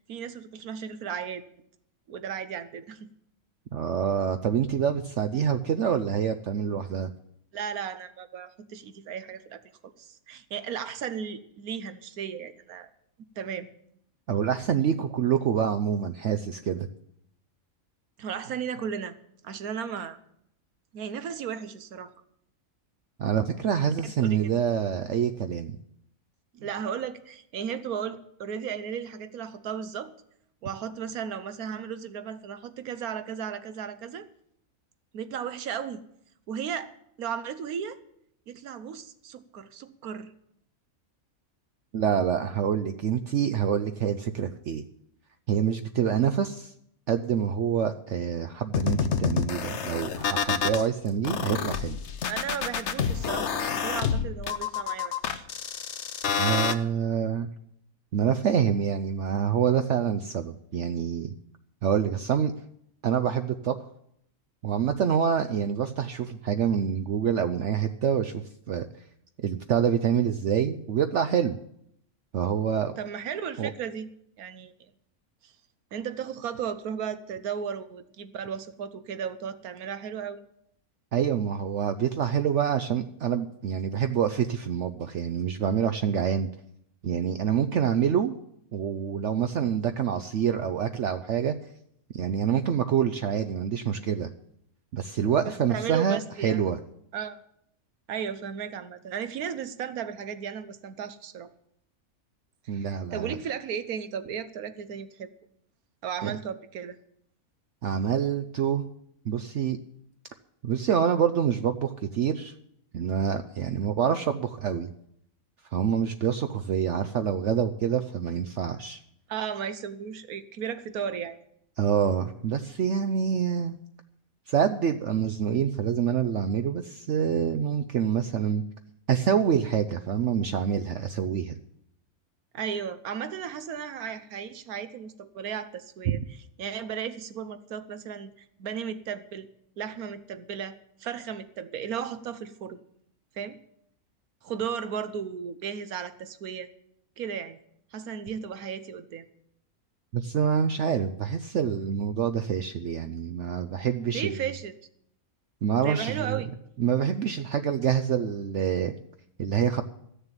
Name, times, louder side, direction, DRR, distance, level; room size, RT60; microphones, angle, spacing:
voice 1, 0.0-1.4 2.1-3.1 7.5-12.9 13.4-13.7 18.2-19.1 19.4-20.2 20.9-22.1 24.2-24.4 26.5-30.1 30.6-34.3 35.1-36.0 36.5-36.9 37.2-38.0 38.5-40.3 52.3-55.5 73.0-74.1 74.4-74.7 75.4-75.5 75.9-80.4 95.4-96.6 97.1-97.4 98.1-101.5 102.6-105.3 106.0-107.0 119.3-121.4 132.5-138.3 138.6-139.5 139.8-142.8 143.4-143.6 144.4-146.7 147.2-147.6 147.9-149.3 154.1-154.7 155.8-156.5, right 8 dB, 90° right, 12 dB, 1.4 m, -35 dB
voice 2, 3.7-7.1 14.3-16.9 23.2-25.8 41.9-44.8 45.5-46.7 47.1-52.0 56.4-57.5 58.1-61.3 61.8-62.5 63.0-63.8 64.6-68.8 69.4-71.6 72.3-72.9 73.6-73.7 81.1-86.5 87.0-88.4 88.7-91.5 92.1-94.3 94.9-96.8 102.7-103.3 106.2-106.4 107.8-108.9 109.2-109.8 110.6-112.5 112.9-114.9 115.7-119.0 121.8-123.8 124.5-128.6 129.1-131.6 136.1-136.2 150.1-154.5 155.6-156.4 156.8-158.9 159.4-159.8, right 8 dB, 60° right, 9 dB, 0.9 m, -26 dB
sound 1, 48.7-50.8 51.2-56.7, left 7 dB, 55° left, 1.0 m, -28 dB
14.5 x 6.8 x 9.0 m, 0.72 s
omnidirectional pair, 1.5 m